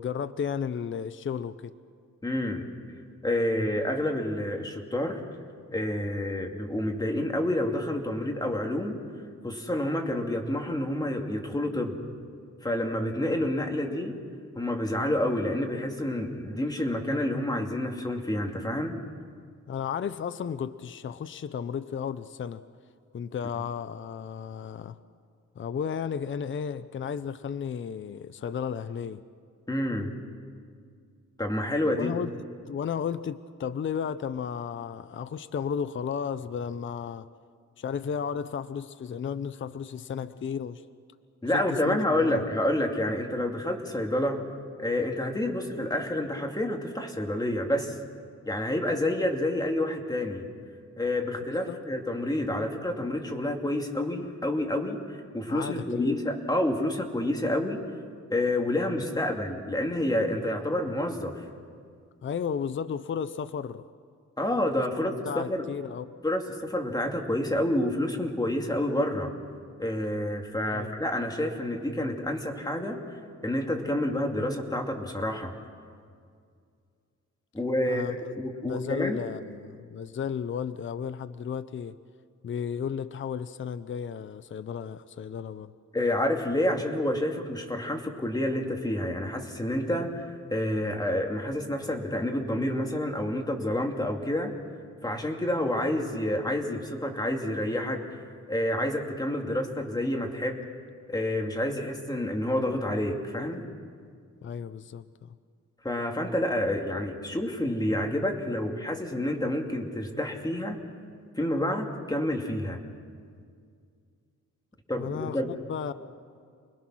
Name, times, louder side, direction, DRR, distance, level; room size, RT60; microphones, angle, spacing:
voice 1, 0.0-1.7 19.7-22.6 23.1-25.0 25.6-29.2 32.0-32.3 32.7-37.3 37.8-40.8 41.5-42.4 51.5-51.8 55.5-56.2 62.2-63.9 65.0-66.1 70.7-71.0 77.9-82.0 82.4-85.7 104.4-105.3 115.0-115.9, left 7 dB, 40° left, 13 dB, 0.6 m, -34 dB
voice 2, 2.2-2.6 3.2-5.2 5.7-9.0 9.4-12.0 12.6-14.2 14.6-19.0 29.7-30.1 31.4-32.1 41.4-44.4 44.8-48.0 48.5-50.4 51.0-55.0 55.3-57.8 58.3-61.4 64.4-65.7 66.2-69.3 69.8-73.0 73.4-75.5 77.5-79.2 85.9-94.5 95.0-98.2 98.5-100.6 101.1-103.6 105.8-110.8 111.4-112.8 114.9-115.5, left 1 dB, 15° left, 2 dB, 2.4 m, -28 dB
29.0 x 20.5 x 6.1 m, 2.2 s
wide cardioid pair, 125°, 30 cm